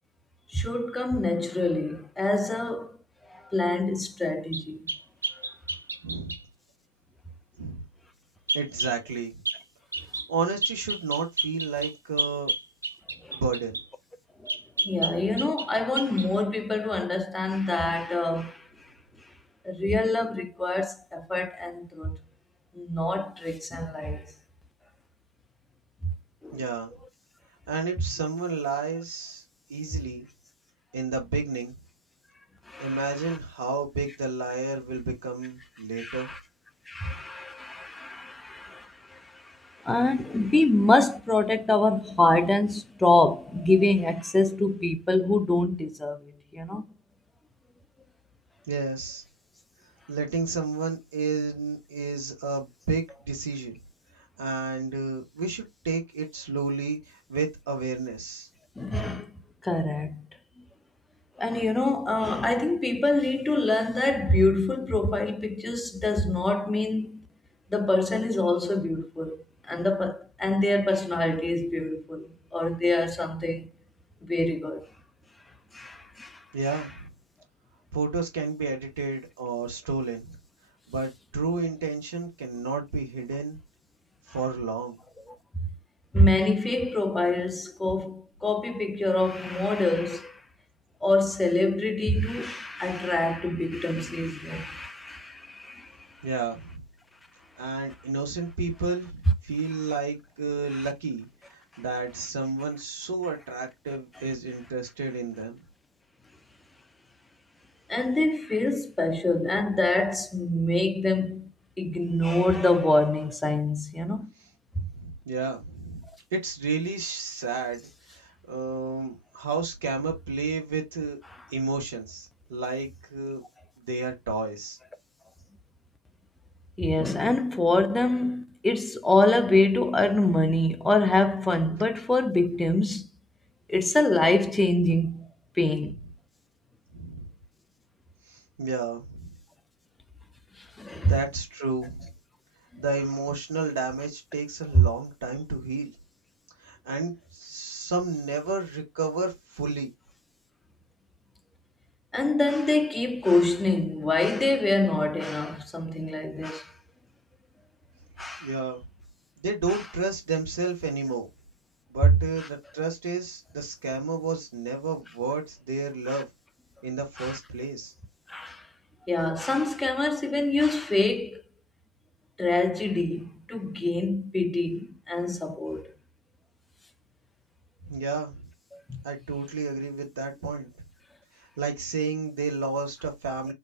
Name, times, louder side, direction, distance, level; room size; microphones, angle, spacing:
voice 1, 0.5-3.0 3.5-4.8 13.3-13.4 14.4-14.5 14.8-18.6 19.6-22.2 22.8-24.3 26.4-26.6 32.7-33.0 36.0-36.4 36.9-39.2 39.8-46.8 58.8-59.3 59.6-60.2 61.4-67.2 67.7-69.4 69.7-73.7 74.2-74.9 75.7-76.4 86.1-90.4 91.0-95.9 107.9-111.5 111.8-114.3 126.8-133.1 133.7-135.3 135.6-135.9 140.8-141.2 144.7-144.9 152.1-156.7 158.2-158.5 167.2-167.4 168.3-168.6 169.1-171.4 172.4-175.9 178.7-179.0, left 2 dB, 5° left, 0.5 m, -25 dB
sound 1, 4.5-6.4 8.5-9.0 9.5-9.6 9.9-10.3 10.6-13.9 14.5-15.7 16.0-16.3, right 3 dB, 80° right, 0.3 m, -30 dB
voice 2, 6.0-6.4 7.6-7.9 8.5-9.4 10.3-12.5 13.3-13.8 26.5-26.9 27.7-29.4 29.7-30.3 30.9-31.8 32.8-36.3 48.7-49.2 50.1-53.8 54.4-57.0 57.3-58.5 76.5-77.1 77.9-80.4 80.9-83.6 84.3-85.0 96.2-96.8 97.6-105.6 114.9-116.0 116.3-117.8 118.1-121.2 121.5-123.4 123.8-124.8 135.8-135.9 136.9-137.3 138.3-139.3 141.1-142.1 142.8-145.9 146.6-149.9 158.4-158.8 159.4-161.3 161.9-166.3 166.8-167.9 177.9-178.4 179.0-180.7 181.6-183.5, right 4 dB, 60° right, 1.1 m, -31 dB
4.4 x 2.0 x 2.5 m
figure-of-eight pair, 90°, 0 cm